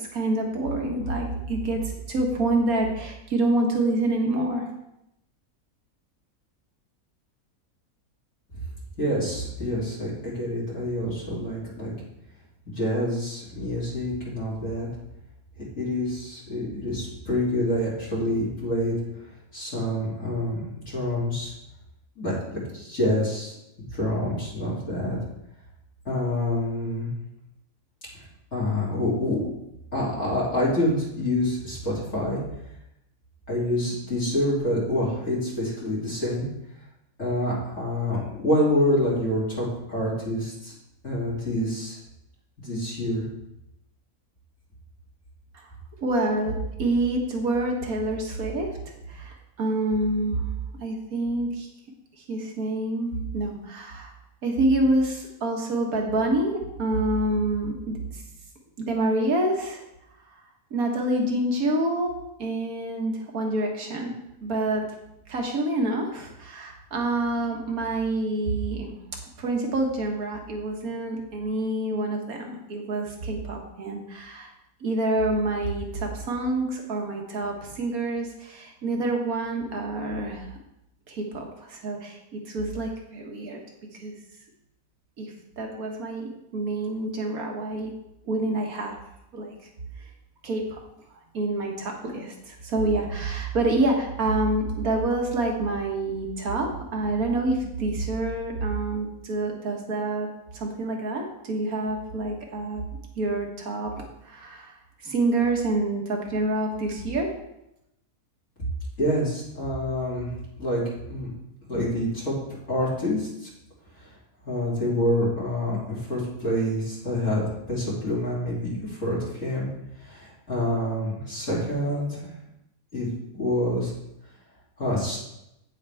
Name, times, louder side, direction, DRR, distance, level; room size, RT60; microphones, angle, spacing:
voice 1, 0.1-4.6 45.5-45.7 46.0-48.7 49.1-50.5 50.8-51.7 52.2-54.1 54.4-58.2 58.8-59.8 60.7-62.1 62.4-64.1 64.4-64.8 65.3-68.9 69.4-74.5 74.8-80.5 81.1-83.6 83.9-84.1 85.2-85.3 85.6-87.9 88.3-89.0 89.3-89.6 90.4-90.8 91.3-100.3 100.5-102.8 103.2-104.8 105.0-107.3, right 2 dB, 70° right, 1 dB, 1.9 m, -27 dB
voice 2, 9.0-11.9 12.7-14.9 15.8-19.0 19.5-21.5 22.2-23.6 23.9-25.2 26.1-27.1 28.5-29.4 29.9-32.4 33.5-36.5 37.2-40.7 41.0-42.0 42.6-43.2 109.0-110.3 110.6-110.8 111.1-111.3 111.7-112.4 112.7-113.5 114.0-114.1 114.4-119.7 120.0-122.2 122.9-123.1 123.3-123.9 124.8-125.2, left 1 dB, 55° left, -8 dB, 3.4 m, -27 dB
9.2 x 7.9 x 3.5 m, 0.85 s
omnidirectional pair, 1.6 m